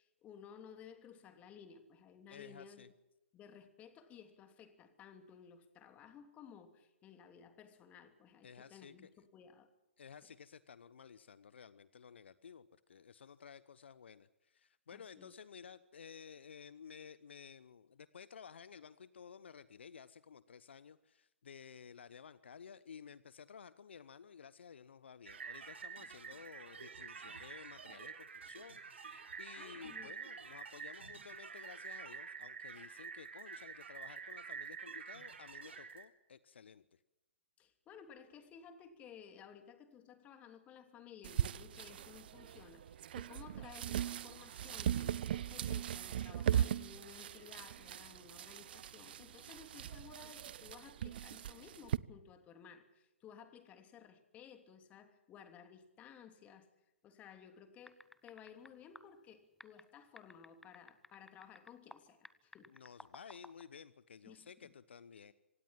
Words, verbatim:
uno no debe cruzar la línea, pues hay una Es línea así. de respeto y esto afecta tanto en los trabajos como en la vida personal, pues hay Es que tener así mucho que, cuidado. es así que Sí, se está normalizando realmente lo negativo, porque eso no trae cosas buenas. Bueno, así entonces es. mira, eh, eh, me, me- después de trabajar en el banco y todo, me retiré ya hace como tres años del área bancaria y me empecé a trabajar con mi hermano y gracias a Dios nos va bien. Ahorita estamos haciendo distribución de materiales de construcción y bueno, nos apoyamos mutuamente gracias a Dios, aunque dicen que, cónchale, que trabajar con la familia es complicado, a mí me tocó excelente. Bueno, pero es que fíjate que ahorita que tú estás trabajando con la familia y dicen que eso no funciona, tú como traes esa formación y esa experiencia de trabajar en una entidad, ¿verdad? En una organización, entonces yo estoy segura de que tú vas a aplicar eso mismo junto a tu hermano. Tú vas a aplicar ese respeto, esa guardar distancias. O sea, yo creo que te va a ir muy bien porque tú estás formado para, para trabajar con quien sea. Nos va a ir muy bien porque yo sé que tú también.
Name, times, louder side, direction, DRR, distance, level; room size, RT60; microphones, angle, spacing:
voice 1, 0.0-2.9 3.3-9.7 14.9-15.3 29.6-30.1 37.6-56.7 57.0-62.8 64.2-64.7, left 7 dB, 20° left, 8 dB, 2.9 m, -56 dB
voice 2, 2.3-2.9 8.4-9.1 10.0-36.8 62.6-65.3, left 7 dB, 65° left, 16 dB, 0.9 m, -54 dB
sound 1, 25.3-36.1, right 6 dB, 70° right, 3.7 m, -48 dB
sound 2, 41.2-52.0, right 10 dB, 50° right, 0.7 m, -39 dB
sound 3, 57.9-58.7 58.9-59.0 59.6-62.0 62.2-63.6, left 2 dB, 5° left, 1.1 m, -55 dB
26.0 x 18.0 x 7.5 m, 0.94 s
figure-of-eight pair, 125°, 7 cm